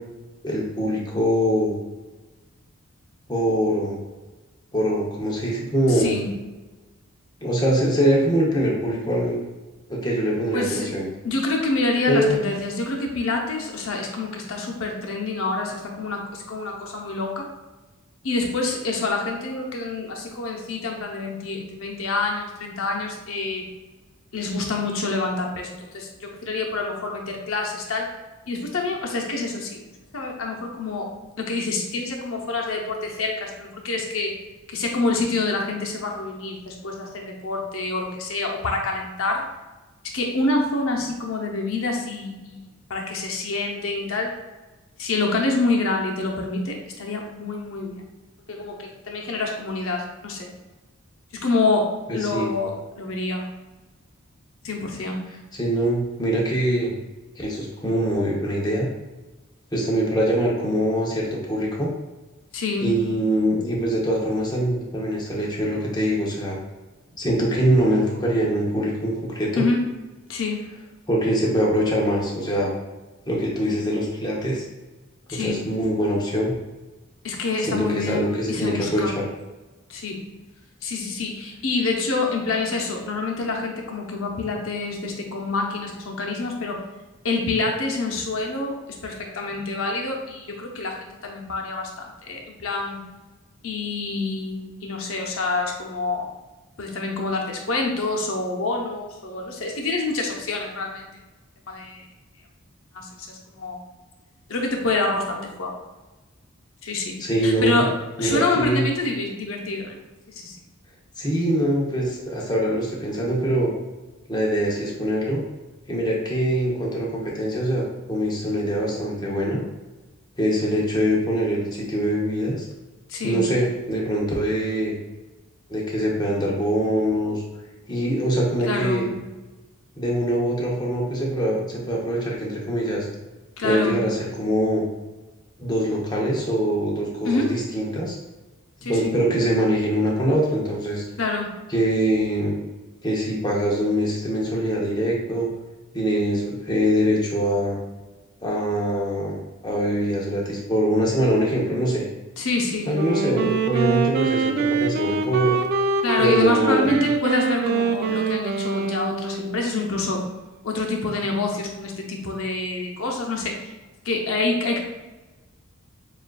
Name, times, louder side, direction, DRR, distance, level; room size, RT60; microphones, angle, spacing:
voice 1, 0.4-1.7 3.3-4.0 4.7-6.1 7.4-9.4 9.9-11.1 12.1-12.4 52.1-52.5 55.5-56.9 57.3-58.9 59.7-61.9 62.8-66.6 67.2-69.6 71.1-72.7 73.3-74.6 75.3-76.6 77.7-79.2 107.2-107.9 108.2-108.9 111.2-113.7 114.3-115.4 115.9-119.6 120.4-122.7 123.2-124.9 125.7-127.4 127.9-129.1 130.0-133.1 133.6-134.8 135.6-138.2 138.9-141.0 141.7-142.5 143.0-145.5 145.9-147.8 148.4-149.4 149.6-152.0 152.9-155.5 156.2-157.0, equal, 20° left, -3 dB, 0.8 m, -23 dB
voice 2, 5.9-6.3 10.5-10.9 11.2-17.5 18.2-23.7 24.3-28.1 28.5-29.8 30.1-31.1 31.4-34.4 34.7-39.4 40.1-44.3 45.0-48.0 48.5-50.5 51.3-53.5 54.6-55.3 62.5-63.0 69.6-69.8 70.3-70.6 75.3-75.7 77.2-79.2 79.9-80.2 80.8-86.8 87.2-93.0 93.6-96.3 96.8-101.1 101.7-102.1 102.9-103.8 104.5-105.8 106.8-107.9 108.2-110.0 110.3-110.6 123.1-123.5 128.6-129.1 133.6-134.0 137.2-137.5 138.8-139.2 141.2-141.6 152.4-153.0 156.0-160.2 160.6-163.7 164.0-164.8, left 3 dB, 65° left, 1 dB, 0.7 m, -27 dB
Wind instrument woodwind instrument, 152.9-159.7, right 4 dB, 45° right, 0.3 m, -24 dB
6.9 x 2.5 x 2.3 m, 1.2 s
head